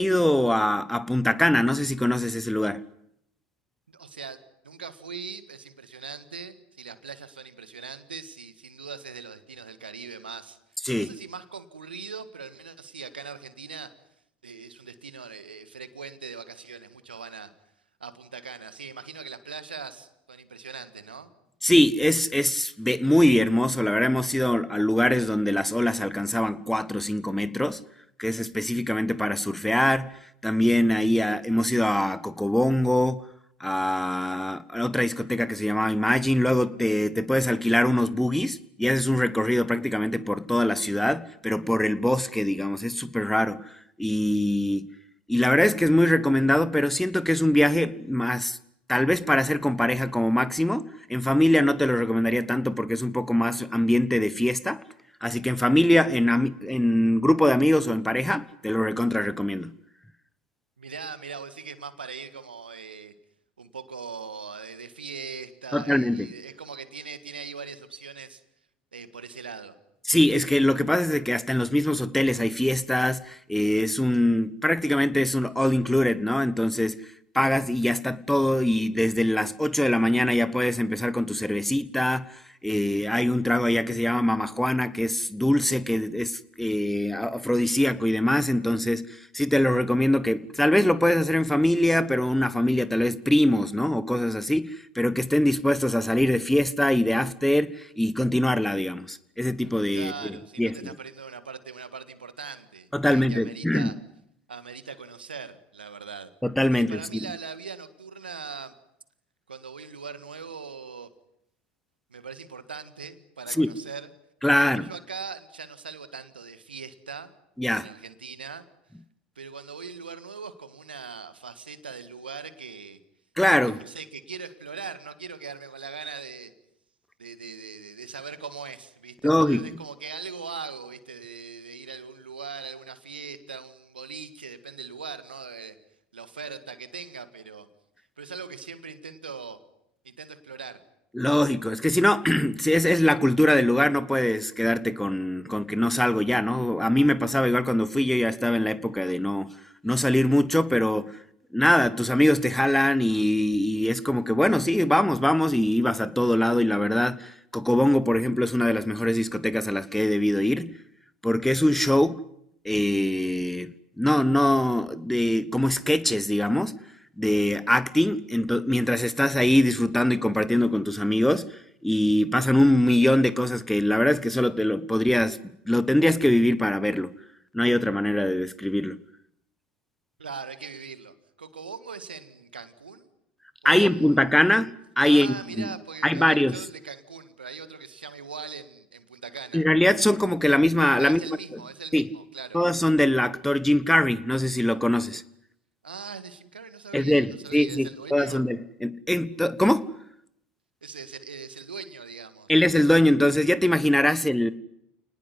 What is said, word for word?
He ido a, a Punta Cana, no sé si conoces ese lugar. O sea, nunca fui, es impresionante, si las playas son impresionantes y sin dudas es de los destinos del Caribe más, no sé Sí, si más concurridos, pero al menos sí, acá en Argentina eh, es un destino eh, frecuente de vacaciones, muchos van a, a Punta Cana. Sí, imagino que las playas son impresionantes, ¿no? sí, es, es be- muy hermoso, la verdad hemos ido a lugares donde las olas alcanzaban cuatro o cinco metros, que es específicamente para surfear, también ahí a- hemos ido a Cocobongo, a, a otra discoteca que se llamaba Imagine, luego te, te puedes alquilar unos buggies y haces un recorrido prácticamente por toda la ciudad, pero por el bosque, digamos, es súper raro. Y, y la verdad es que es muy recomendado, pero siento que es un viaje más, tal vez para hacer con pareja como máximo. En familia no te lo recomendaría tanto porque es un poco más ambiente de fiesta. Así que en familia, en, ami- en grupo de amigos o en pareja, te lo recontra recomiendo. Mirá, mirá, vos decís que es más para ir como eh, un poco de, de fiesta Totalmente. y es como que tiene, tiene ahí varias opciones eh, por ese lado. Sí, es que lo que pasa es de que hasta en los mismos hoteles hay fiestas, eh, es un, prácticamente es un all included, ¿no? Entonces pagas y ya está todo y desde las ocho de la mañana ya puedes empezar con tu cervecita, eh, hay un trago allá que se llama Mama Juana, que es dulce, que es eh, afrodisíaco y demás, entonces sí te lo recomiendo que tal vez lo puedes hacer en familia, pero una familia tal vez primos, ¿no? O cosas así, pero que estén dispuestos a salir de fiesta y de after y continuarla, digamos. Ese tipo de, de Claro, si no te estás fiestas. perdiendo una parte, una parte importante que, que Totalmente, amerita, amerita conocer, la verdad. Sí, totalmente, para mí la, sí. la vida nocturna, cuando voy a un lugar nuevo, me parece importante para Sí, conocer. Si bien yo claro, acá ya no salgo tanto de fiesta en ya, Argentina, pero cuando voy a un lugar nuevo es como una faceta del lugar que, que claro. no sé, que quiero explorar, no quiero quedarme con la gana de, de, de- de- de saber cómo es, ¿viste? Entonces es Lógico. como que algo hago, ¿viste? De, de ir a algún lugar, a alguna fiesta, un boliche, depende del lugar, ¿no? De la oferta que tenga, pero, pero es algo que siempre intento, intento explorar. Lógico, es que si no, si es, es la cultura del lugar, no puedes quedarte con, con que no salgo ya, ¿no? A mí me pasaba igual cuando fui, yo ya estaba en la época de no, no salir mucho, pero nada, tus amigos te jalan y, y es como que, bueno, sí, vamos, vamos, y ibas a todo lado y la verdad, Cocobongo, por ejemplo, es una de las mejores discotecas a las que he debido ir, porque es un show, eh, no, no, de, como sketches, digamos de acting ento- mientras estás ahí disfrutando y compartiendo con tus amigos y pasan un millón de cosas que la verdad es que solo te lo podrías, lo tendrías que vivir para verlo. No hay otra manera de describirlo. Claro, hay que vivirlo. ¿Cocobongo es en Cancún? Hay en Punta ¿O...? Cana, hay Ah, en, mirá, porque hay había escuchado el varios. de Cancún, pero hay otro que se llama igual en, en Punta En Cana. realidad son como que la misma, la Ah, es el misma, mismo, es el sí, mismo, claro. todas son del actor Jim Carrey, no sé si lo conoces. Ah, es de Jim Carrey, no Es de sabía, no él, sí, sabía, es el sí, todas son dueño. de él. En- en to- ¿cómo? Es, es el, es el dueño, digamos. Él es el dueño, entonces ya te imaginarás el,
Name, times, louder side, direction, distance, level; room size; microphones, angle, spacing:
voice 1, 0.0-2.8 10.8-11.1 21.6-27.8 28.2-33.3 33.6-44.9 45.3-48.6 48.9-54.8 55.2-59.7 65.7-66.3 70.1-77.0 77.3-100.9 102.9-103.9 106.4-107.0 113.6-113.7 114.4-114.9 117.6-117.9 123.4-123.8 129.2-129.7 141.1-149.5 149.8-151.2 151.5-160.7 161.2-162.2 162.6-166.8 167.2-171.5 171.8-175.4 175.7-177.1 177.5-179.0 183.6-185.7 186.0-186.7 189.5-191.2 191.9-192.1 192.5-195.2 196.9-199.9 202.5-204.5, left 1 dB, 5° left, 1.2 m, -23 dB
voice 2, 3.9-10.6 11.0-13.9 14.4-17.5 18.0-21.3 60.8-63.1 63.6-68.4 68.9-69.7 99.9-103.9 104.5-106.3 106.7-108.7 109.5-111.1 112.1-114.1 114.7-117.3 117.7-118.6 119.4-123.0 123.6-126.5 127.2-135.8 136.1-137.7 138.2-139.6 140.0-140.8 180.2-183.1 183.6-184.1 185.0-189.6 191.0-192.6 195.8-198.4 200.8-202.5, right 5 dB, 85° right, 1.7 m, -40 dB
29.0 x 19.5 x 9.8 m
figure-of-eight pair, 75°, 5 cm